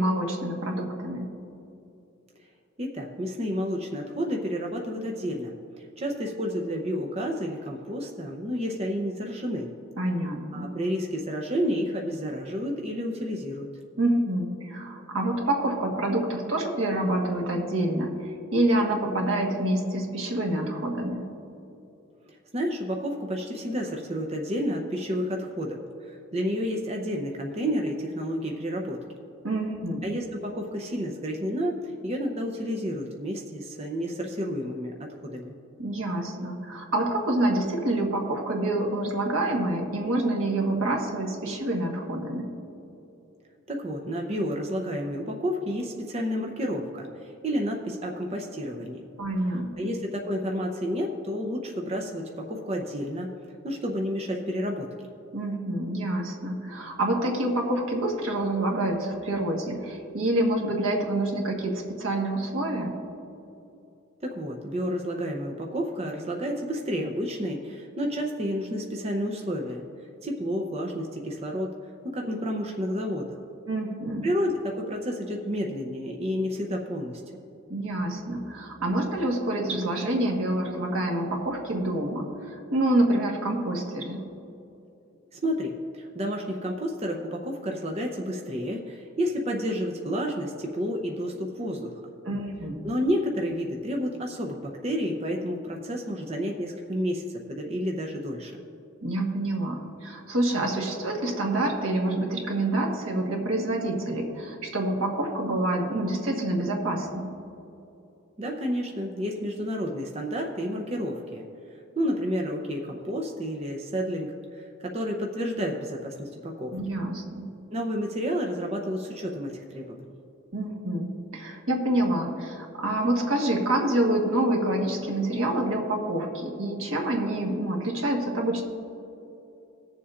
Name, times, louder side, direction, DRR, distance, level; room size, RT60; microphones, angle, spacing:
voice 1, 0.0-1.3 10.0-10.7 14.0-21.4 29.4-30.0 35.8-42.6 49.2-49.9 55.3-63.0 73.7-74.3 77.7-84.3 92.2-92.8 99.0-107.4 116.7-117.5 120.5-128.6, right 1 dB, 85° right, 0 dB, 1.5 m, -27 dB
voice 2, 2.8-9.7 10.5-13.7 22.5-25.8 26.0-29.0 30.0-34.9 35.2-35.5 43.7-49.1 49.8-53.3 53.6-54.9 64.2-69.9 70.2-71.7 72.0-73.4 74.2-77.2 85.3-92.0 92.8-97.2 97.5-98.5 108.4-111.4 112.0-116.7 117.7-120.1, equal, 30° right, 1 dB, 0.7 m, -30 dB
20.5 x 7.0 x 2.5 m, 2.8 s
head